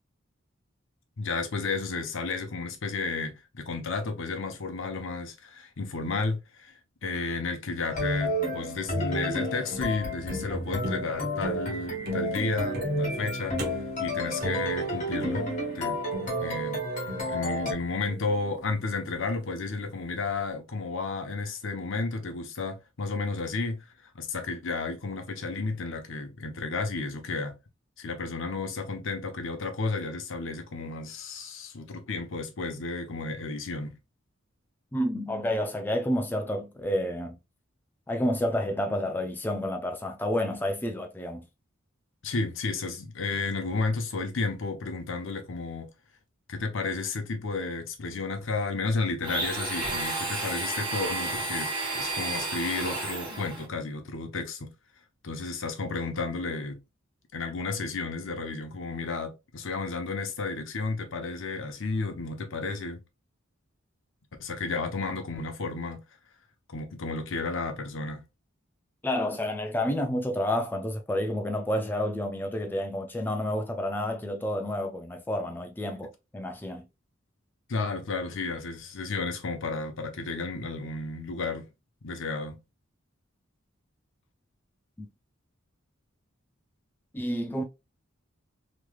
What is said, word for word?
Ya después de eso se establece como una especie de, de contrato, puede ser más formal o más informal, eh, en el que ya te, vos des- lees el texto y decís te lo puedo entregar tal, tal día, tal fecha, y tenés que cumplirlo. Te- eh, en un, en un momento antes de entregarlo, puedes decirle como, mira cómo va en este momento, te gusta más o menos así, hasta que ya hay como una fecha límite en la que entregas y eso queda. Si la persona no está contenta o quería otra cosa, ya se establece como más otro tiempo después de como de edición. Mm, ok, o sea que hay como cierto, eh, hay como ciertas etapas de revisión con la persona. Está bueno, o sea, hay feedback, digamos. Sí, sí, estás eh, en algún momento todo el tiempo preguntándole como, ¿qué te parece este tipo de expresión acá? Al menos en la literaria es así, como, ¿qué te parece este tono? Porque es como escribir otro cuento, casi otro texto. Entonces estás como preguntándole en algunas sesiones de revisión como, mira, estoy avanzando en esta dirección, ¿te parece así o no te parece? Hasta que ya va tomando como una forma, como, como lo quiera la persona. Claro, o sea, en el camino es mucho trabajo, entonces por ahí como que no puedes llegar al último minuto y que te digan como, che, no, no me gusta para nada, quiero todo de nuevo, porque no hay forma, no hay tiempo, me imagino. Claro, claro, sí, haces sesiones como para, para que lleguen a algún lugar deseado. Y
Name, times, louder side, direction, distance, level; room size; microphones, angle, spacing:
voice 1, 1.2-6.7 7.0-13.6 14.0-15.5 15.7-16.0 16.4-16.8 17.2-27.5 28.0-33.9 42.2-45.9 46.5-54.7 55.2-56.8 57.3-63.0 64.4-66.0 66.7-68.2 77.7-81.7 82.0-82.6, left 3 dB, 65° left, 0.7 m, -32 dB
sound 1, 7.9-17.7, equal, 40° left, 1.5 m, -31 dB
sound 2, 8.5-19.7, left 2 dB, 50° right, 0.8 m, -39 dB
voice 2, 34.9-37.4 38.1-41.4 69.0-76.8 85.0-85.1 87.1-87.6, left 1 dB, 10° left, 0.4 m, -29 dB
Domestic sounds home sounds, 49.2-53.7, right 2 dB, 25° right, 1.2 m, -31 dB
3.2 x 3.0 x 2.2 m
head